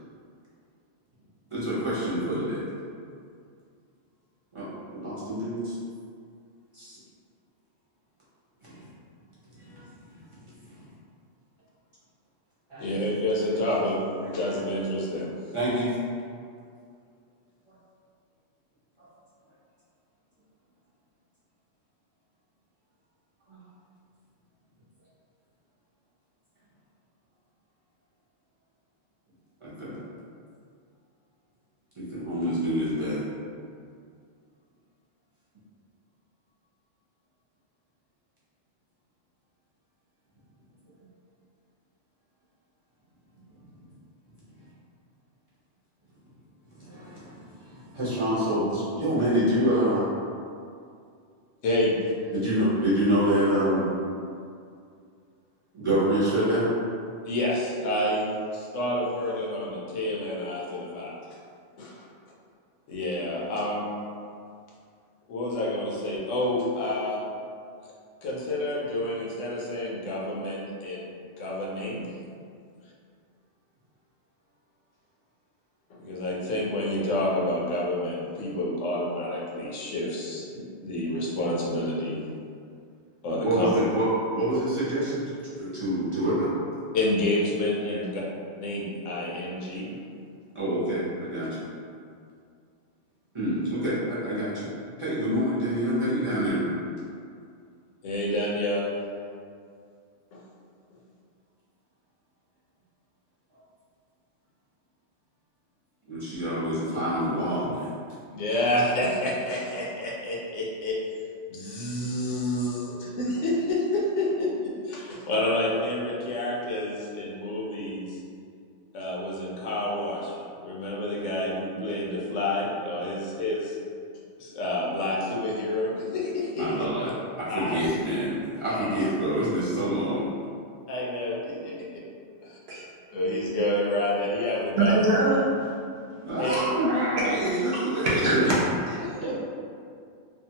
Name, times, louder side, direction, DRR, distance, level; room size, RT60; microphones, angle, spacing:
voice 1, 1.5-2.6 4.5-4.6 4.9-5.7 6.7-7.0 8.6-8.8 9.6-9.8 12.7-13.1 14.2-14.4 15.5-15.9 19.0-19.1 23.5-23.6 29.6-30.0 32.0-33.2 46.8-47.4 47.9-50.1 52.3-53.9 55.7-56.7 83.4-84.1 84.3-85.2 85.6-86.5 87.9-88.0 90.5-91.6 93.3-94.7 95.0-96.7 106.1-107.9 126.6-127.1 127.4-130.3 136.2-138.6, equal, 35° right, -11 dB, 0.6 m, -26 dB
voice 2, 12.8-15.3 51.6-51.9 57.2-61.1 61.8-62.1 62.9-64.0 65.3-67.2 68.2-72.1 76.0-82.2 83.2-83.7 86.9-88.2 88.6-89.9 98.0-98.9 100.3-100.4 108.3-111.0 111.5-118.2 118.9-120.4 120.6-123.7 124.4-126.7 127.5-127.8 128.7-129.1 130.9-131.7 132.4-132.6 133.1-135.0 136.4-136.7 136.9-137.0 139.0-139.1, left 1 dB, 90° left, -4 dB, 1.0 m, -29 dB
voice 3, 134.8-135.5 136.5-136.6 137.2-137.3 137.7-138.5 138.9-139.4, right 2 dB, 60° right, -6 dB, 0.9 m, -24 dB
2.7 x 2.3 x 2.7 m, 2.3 s
omnidirectional pair, 1.2 m